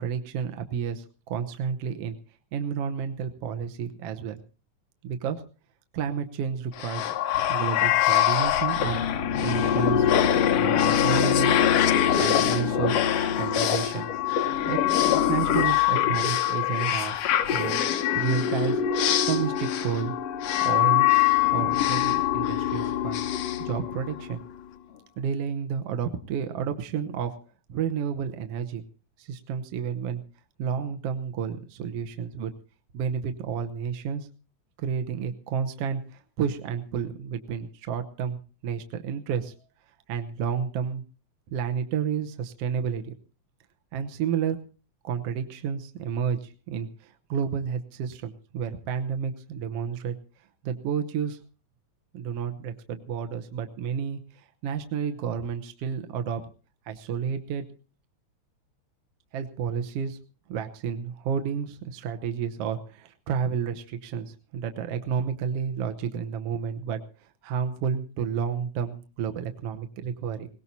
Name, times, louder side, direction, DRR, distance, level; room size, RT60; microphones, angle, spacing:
voice 1, 0.0-2.2 2.5-4.4 5.0-5.4 5.9-7.1 7.5-9.0 9.4-10.1 10.5-11.6 12.2-13.0 13.4-14.1 14.6-14.8 15.3-17.8 18.1-18.8 19.3-20.1 20.6-21.1 21.5-23.2 23.6-24.4 25.2-27.3 27.7-28.8 29.2-30.2 30.6-32.5 32.9-34.3 34.8-38.4 38.6-39.5 40.1-41.0 41.5-43.1 43.9-44.6 45.0-50.2 50.6-51.4 52.1-56.4 56.9-57.6 59.3-60.2 60.5-70.5, right 7 dB, 65° right, 6 dB, 1.7 m, -31 dB
sound 1, 6.8-24.4, left 10 dB, 65° left, 2.0 m, -23 dB
21.0 x 18.0 x 2.8 m, 0.35 s
omnidirectional pair, 3.5 m